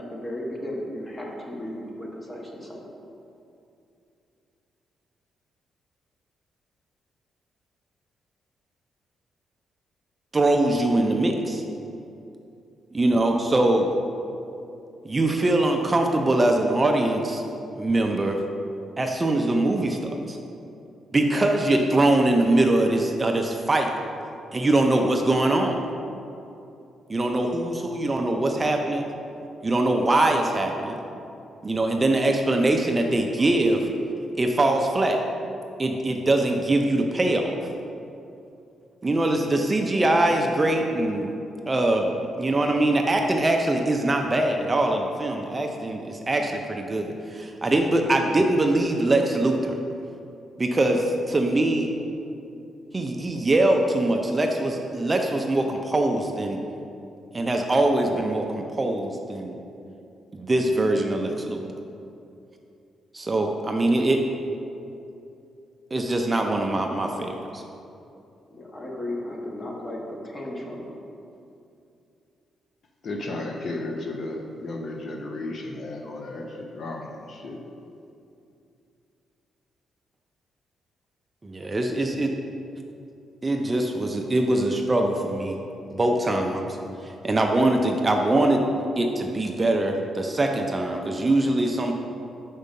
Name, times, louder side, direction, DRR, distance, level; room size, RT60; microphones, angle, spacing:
voice 1, 0.0-2.9 68.5-69.7 70.4-70.9, left 1 dB, 20° left, -1 dB, 1.0 m, -35 dB
voice 2, 10.3-11.6 12.9-13.9 15.0-17.4 17.8-18.4 19.0-20.4 21.1-23.9 24.5-25.8 27.1-29.1 29.6-31.0 31.6-33.8 34.4-35.2 35.8-37.5 39.0-41.3 41.7-49.8 50.6-51.9 52.9-56.6 57.3-59.5 60.3-61.6 63.1-64.2 65.9-67.6 81.4-82.3 83.4-85.6 86.0-86.6 87.2-88.6 89.0-91.9, right 2 dB, 20° right, 3 dB, 0.4 m, -22 dB
voice 3, 73.0-77.6, left 2 dB, 50° left, 1 dB, 0.6 m, -34 dB
5.3 x 4.5 x 5.2 m, 2.7 s
cardioid pair, 130°, 0 cm